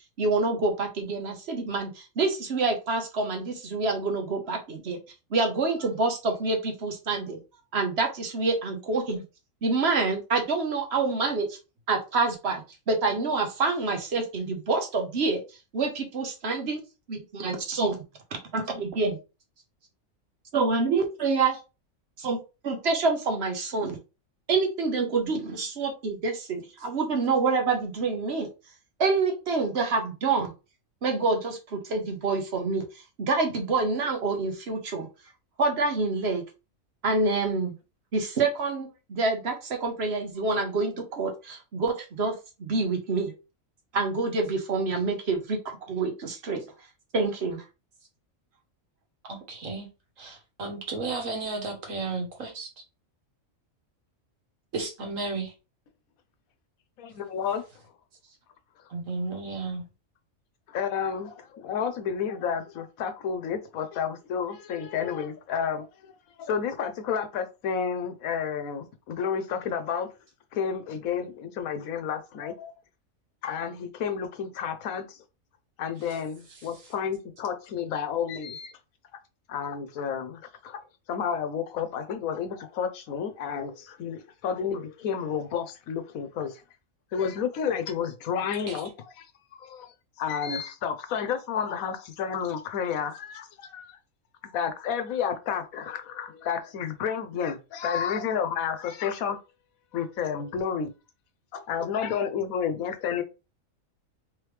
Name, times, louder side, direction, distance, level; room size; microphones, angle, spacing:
voice 1, 0.2-5.0 5.3-7.4 7.7-9.2 9.6-11.6 11.9-15.4 15.7-16.8 17.1-18.0 18.3-19.2 20.5-21.6 22.2-22.4 22.6-24.0 24.5-28.5 29.0-30.5 31.0-32.8 33.2-35.1 35.6-36.4 37.0-37.7 38.1-42.3 42.6-43.3 43.9-46.6 47.1-47.6, right 3 dB, 55° right, 1.1 m, -27 dB
voice 2, 49.3-49.9 50.2-52.7 54.7-55.5 58.9-59.8 88.7-88.8, right 3 dB, 70° right, 1.6 m, -33 dB
voice 3, 57.0-57.6 60.7-70.1 70.5-72.7 73.4-75.2 75.8-78.7 79.5-80.8 81.1-86.6 87.1-89.3 89.6-89.9 90.2-94.0 94.4-99.4 99.9-100.9 101.5-103.2, left 7 dB, 85° left, 1.1 m, -31 dB
3.4 x 3.3 x 3.1 m
omnidirectional pair, 1.4 m